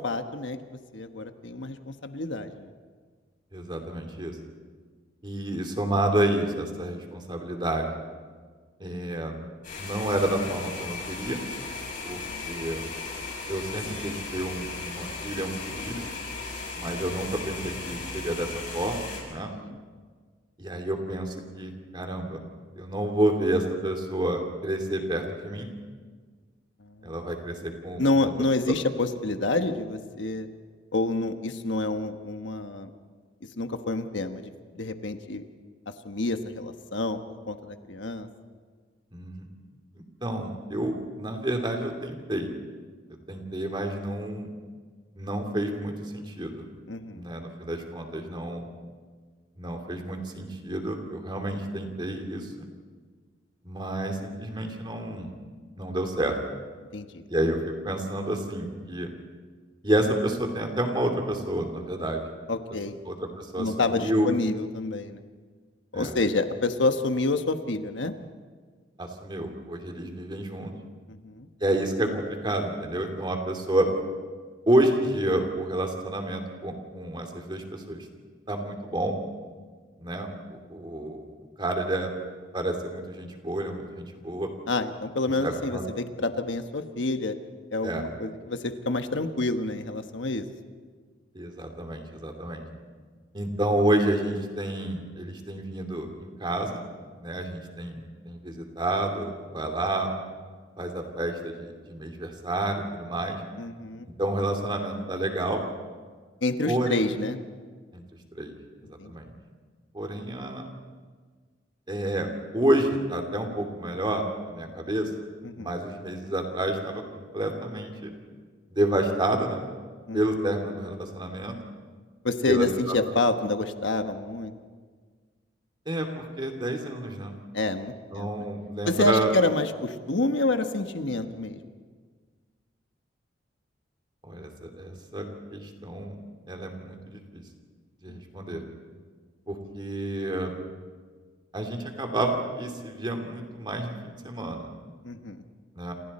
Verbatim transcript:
lado, né, que você agora tem uma responsabilidade, né. Exatamente isso. E somado a isso, essa responsabilidade, eh, não era da forma como eu queria, porque eu sempre quis ter um uma filha, um filho, mas eu nunca pensei que seria dessa forma, né. E aí eu penso que: "Caramba, eu não vou ver essa pessoa crescer perto de mim, ela vai crescer com com Não outra não existe a pessoa". possibilidade de você ou não isso não é um uma isso nunca foi um tema de, de repente, assumir essa relação por conta da criança? Uhum. Então, eu na verdade eu tentei, eu tentei, mas não não fez muito sentido, Uhum. né, no fim das contas não não fez muito sentido. Eu realmente tentei isso, mas simplesmente não não deu certo. Entendi. E aí eu fico pensando assim, que e essa pessoa tem até uma outra pessoa, na verdade. Essa Ok. outra pessoa Não estava assumiu, disponível também, né. Ou é, seja, a pessoa assumiu a sua filha, né? assumiu. Hoje eles vivem juntos. Uhum. E é isso que é complicado, entendeu? Então a pessoa hoje em dia o relacionamento com com essas duas pessoas está muito bom, né. O o o cara ele é parece ser muito gente boa, ele é muito gente boa. Ah, então pelo menos Tá assim, com você vê que trata bem a sua filha, é alguma é. coisa que você fica mais tranquilo, né, em relação a isso. Exatamente, exatamente. Então hoje a gente tem eles têm vindo em casa, né, a gente tem tem visitado, vai lá, faz a festa de de mêsversário e tudo mais. Uhum. Então o relacionamento tá legal, Entre os três, porém né? entre os três, exatamente. Porém a eh, hoje tá até um pouco melhor na minha cabeça, Uhum, mas uns meses atrás estava completamente devastado, né, uhum. pelo término do relacionamento, Você ainda pela sentia situação. falta, ainda gostava muito? É, porque dez anos, né. É, muito tempo, né. Então Você acha que era lembra mais costume ou era sentimento mesmo? olha, essa essa questão ela é muito difícil de responder, porque a gente acabava que se via muito mais no fim de semana, Uhum. né.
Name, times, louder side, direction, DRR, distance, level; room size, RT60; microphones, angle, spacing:
voice 1, 0.0-2.7 12.1-12.5 19.5-19.8 26.8-27.1 28.0-30.5 30.9-32.9 33.6-35.4 36.0-37.2 37.5-38.3 46.9-47.2 56.9-57.2 62.5-63.0 63.6-65.2 65.9-68.1 71.1-71.5 84.7-87.4 87.7-90.5 103.6-104.1 106.4-107.4 109.0-109.1 115.4-115.7 120.1-120.2 122.2-124.5 127.5-128.3 128.8-131.6 138.1-138.2 139.6-139.8 145.0-145.4, left 2 dB, 75° left, 7 dB, 1.2 m, -28 dB
voice 2, 3.5-4.4 5.2-7.9 8.8-9.3 9.8-11.4 12.0-12.8 13.5-16.1 16.7-19.5 20.6-22.4 22.8-25.7 27.0-28.3 28.7-28.8 39.1-39.5 39.9-42.5 43.3-44.5 45.2-46.6 47.2-48.7 49.6-52.5 53.6-55.3 55.8-56.4 57.3-57.6 57.8-59.1 59.8-62.2 63.1-64.3 65.9-66.1 69.0-70.7 71.6-73.9 74.7-78.1 78.5-79.2 80.0-81.2 81.6-82.1 82.5-84.5 85.4-85.8 87.8-88.0 91.3-92.6 93.3-96.8 97.2-100.1 100.8-103.4 104.2-105.6 106.7-107.0 107.9-108.0 108.3-108.5 109.0-109.3 109.9-110.7 111.9-115.2 115.6-118.1 118.7-119.6 120.1-121.6 122.5-123.0 125.9-127.3 128.1-129.3 134.2-135.3 135.5-136.1 136.5-137.4 138.0-138.6 139.5-140.5 141.5-144.7 145.7-145.9, right 1 dB, 25° right, 4 dB, 2.7 m, -29 dB
sound 1, 9.6-19.2, left 3 dB, 45° left, 7.3 m, -36 dB
28.0 x 28.0 x 4.3 m, 1.6 s
head